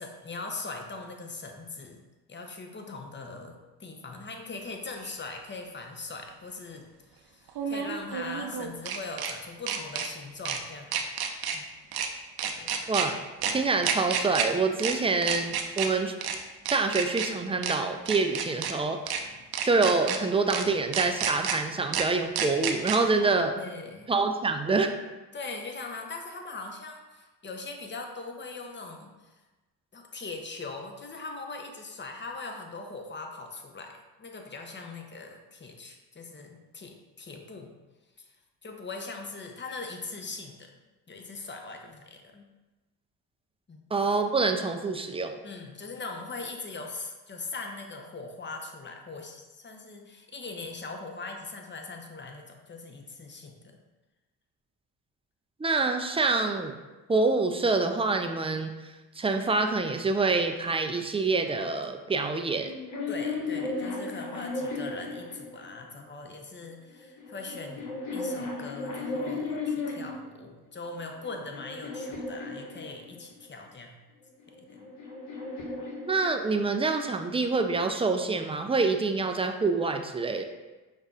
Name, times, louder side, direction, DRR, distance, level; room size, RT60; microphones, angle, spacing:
voice 1, 0.0-2.0 2.3-6.8 7.1-11.0 11.5-11.7 12.6-12.9 19.3-19.4 23.3-24.1 25.3-29.1 29.9-37.7 38.2-38.3 38.6-40.7 41.1-42.5 43.7-44.0 45.4-53.8 63.1-74.0 74.7-74.9, left 3 dB, 25° left, 3 dB, 0.8 m, -41 dB
sound 1, 5.0-5.1 7.5-9.3 9.7-10.1 10.5-10.6 10.9-11.6 11.9-12.1 12.4-13.1 13.4-13.5 13.8-14.5 14.8-14.9 15.2-15.9 16.2-16.4 16.7-17.3 17.6-17.8 18.1-18.7 19.1-19.2 19.5-20.2 20.5-20.6 20.9-21.6 21.9-22.0 22.4-23.0, right 8 dB, 60° right, 0.6 m, -29 dB
voice 2, 13.5-16.1 16.7-19.3 19.6-23.5 24.1-24.9 43.9-45.4 55.6-56.7 57.1-58.8 59.2-62.7 76.1-80.5, right 3 dB, 15° right, 5 dB, 0.4 m, -26 dB
sound 2, 62.6-66.0 66.9-70.3 70.9-73.4 74.4-76.8, left 3 dB, 85° left, 0.8 m, -35 dB
5.3 x 2.3 x 3.8 m, 1.2 s
supercardioid pair, 50°, 43 cm